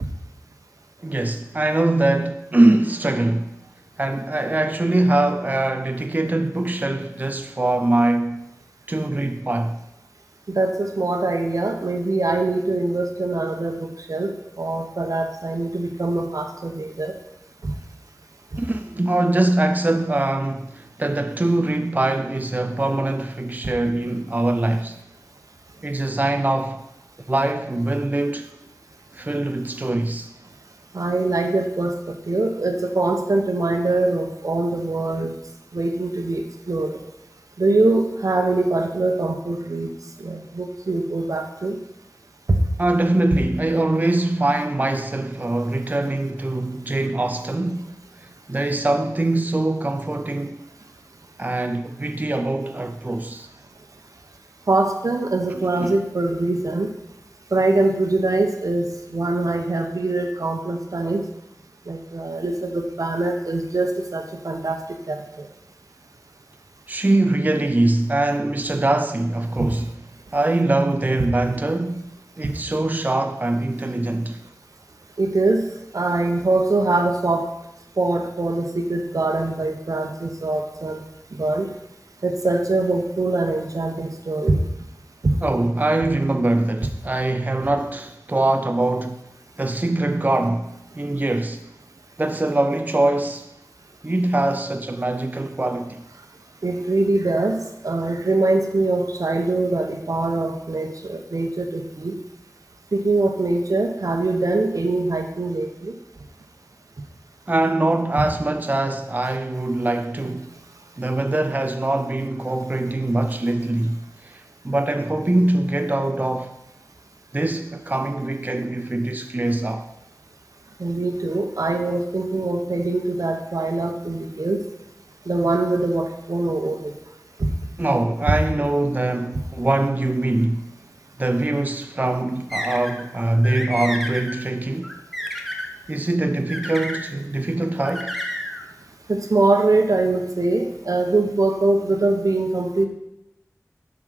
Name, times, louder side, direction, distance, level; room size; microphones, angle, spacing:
voice 1, 1.0-3.5 4.0-8.5 8.9-9.7 18.6-25.0 25.8-26.8 27.3-28.5 29.1-30.3 42.8-50.7 51.4-53.5 55.8-55.9 66.9-69.9 70.3-72.1 72.4-74.4 85.4-89.2 89.6-91.7 92.2-93.5 94.0-96.0 107.5-110.5 111.0-116.5 117.3-119.9 127.8-130.6 131.2-135.0 135.9-138.1, right 2 dB, 30° right, 0.5 m, -23 dB
voice 2, 10.5-14.3 14.6-17.1 17.6-17.7 30.9-35.3 35.7-36.9 37.6-39.9 40.2-41.8 42.5-42.6 54.7-56.9 57.5-61.2 61.9-64.8 65.1-65.5 69.6-69.7 72.4-72.5 75.2-75.6 75.9-77.5 78.0-81.0 81.4-81.7 82.2-84.6 85.2-85.3 96.6-97.6 97.8-102.1 102.9-105.9 120.8-124.6 125.3-126.9 139.1-142.9, right 2 dB, 75° right, 1.0 m, -23 dB
sound 1, 132.5-133.0 133.4-134.4 134.8-135.7 136.5-137.1 137.8-138.6, equal, ahead, 1.2 m, -30 dB
7.3 x 4.9 x 6.5 m
wide cardioid pair, 50°, 6 cm